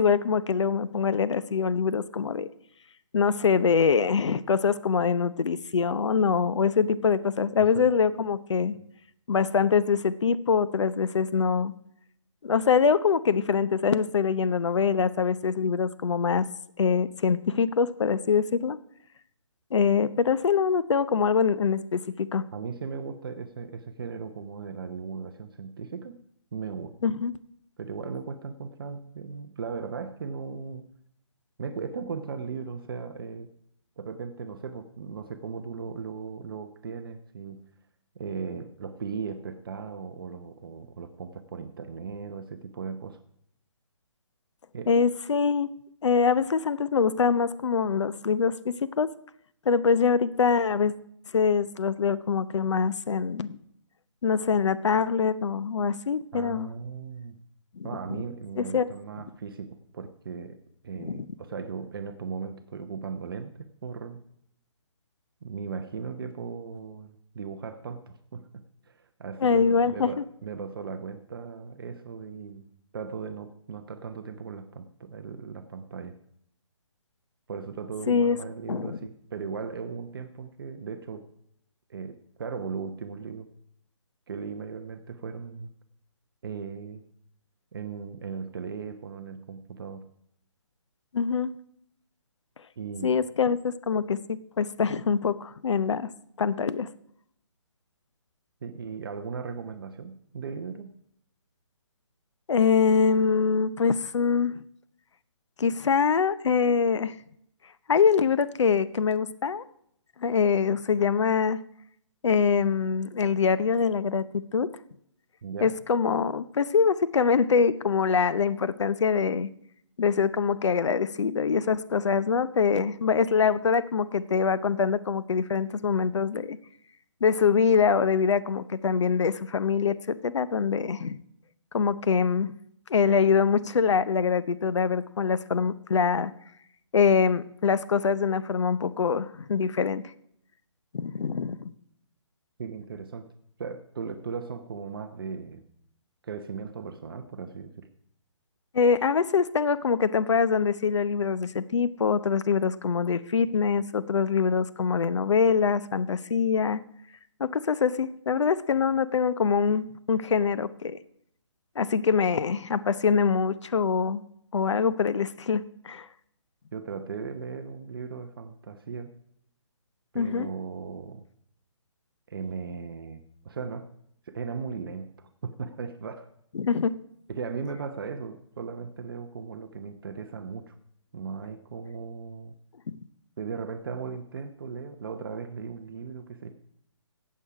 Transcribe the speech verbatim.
igual como que luego me pongo a leer así o libros como de, no sé, de cosas como de nutrición o, o ese tipo de cosas. A veces leo como que bastantes de ese tipo, otras veces no. O sea, leo como que diferentes. A veces estoy leyendo novelas, a veces libros como más eh, científicos, por así decirlo. Eh, pero sí, no, no tengo como algo en, en específico. A mí sí me gusta ese, ese género como de la divulgación científica, me gusta. Uh-huh. Pero igual me cuesta encontrar, la verdad es que no, me cuesta encontrar libros, o sea, eh, de repente no sé, pues, no sé cómo tú lo, lo, lo obtienes, si eh, los pides prestados o, lo, o, o los compras por internet o ese tipo de cosas. Eh, Eh, sí, eh, a veces antes me gustaban más como los libros físicos, pero pues ya ahorita a veces los leo como que más en, no sé, en la tablet o, o así, pero ah, no, a mí me sí, sí, gustan más físicos porque, eh, o sea, yo en estos momentos estoy ocupando lentes por, me imagino que por dibujar tanto. Así eh, que igual. me, pa- me pasó la cuenta eso y trato de no, no estar tanto tiempo con las, pant- el- las pantallas. Por eso trato de Sí, ocupar es, más el libro así. Pero igual hubo un tiempo en que, de hecho, eh, claro, pues los últimos libros que leí mayormente fueron eh, en, en el teléfono, en el computador. ujú. Sí, Y es que a veces como que sí cuesta un poco en las pantallas. ¿Y, y alguna recomendación de libro? Em, pues mm, quizá eh, hay un libro que, que me gusta, eh, se llama em, El diario de la gratitud. Es ¿Ya? como, pues sí, básicamente como la, la importancia de, de ser como que agradecido y esas cosas, ¿no? Te, va- es la autora como que te va contando como que diferentes momentos de, de su vida o de vida como que también de su familia, etcétera, donde como que mm, eh, le ayudó mucho la, la gratitud a ver como las, form- la, em, las cosas de una forma un poco diferente. Qué interesante. O sea, tus lecturas son como más de crecimiento personal, por así decirlo. Eh, a veces tengo como que temporadas donde sí leo libros de ese tipo, otros libros como de fitness, otros libros como de novelas, fantasía o cosas así. La verdad es que no, no tengo como un, un género que así que me apasione mucho o, o algo por el estilo. Yo traté de leer un libro de fantasía, Ujú. pero eh, me, o sea, no, era muy lento, la verdad. Es que a mí me pasa eso, solamente leo como lo que me interesa mucho. No hay como, de repente hago el intento, leo. La otra vez leí un libro que se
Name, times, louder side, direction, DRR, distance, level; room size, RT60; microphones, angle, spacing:
voice 1, 0.0-2.5 3.1-8.7 9.3-11.7 12.4-16.5 16.8-18.8 19.7-22.4 27.0-27.3 44.9-45.7 46.0-49.1 49.7-50.9 51.3-53.6 54.2-56.7 57.8-57.9 58.6-58.9 61.0-61.2 69.4-70.1 78.1-78.4 78.7-79.0 91.1-91.5 93.0-96.1 96.4-96.9 102.5-104.6 105.6-107.1 107.9-109.6 110.2-111.6 112.2-114.7 115.6-119.5 120.0-126.6 127.2-131.2 131.7-132.5 132.9-136.3 136.9-140.0 140.9-141.7 148.7-156.8 157.4-161.0 161.8-164.2 164.5-166.1 170.1-170.5 176.5-176.9, left 6 dB, 70° left, 16 dB, 0.8 m, -24 dB
voice 2, 22.5-26.2 26.5-26.9 27.8-30.8 31.6-33.5 34.0-37.6 38.1-43.2 44.7-44.9 56.3-57.4 57.8-60.6 60.8-64.2 65.4-68.4 68.9-76.1 77.5-81.2 81.9-83.5 84.3-85.7 86.4-87.0 87.7-90.0 92.8-93.2 98.6-100.9 115.4-115.7 142.6-143.2 143.6-145.6 146.2-147.9 166.7-169.1 170.1-171.2 172.3-173.9 174.3-176.3 177.3-180.7 181.1-182.5 183.4-186.5, right 5 dB, 50° right, 7 dB, 0.9 m, -37 dB
14.5 x 8.5 x 4.8 m, 0.70 s
hypercardioid pair, 165°, 16 cm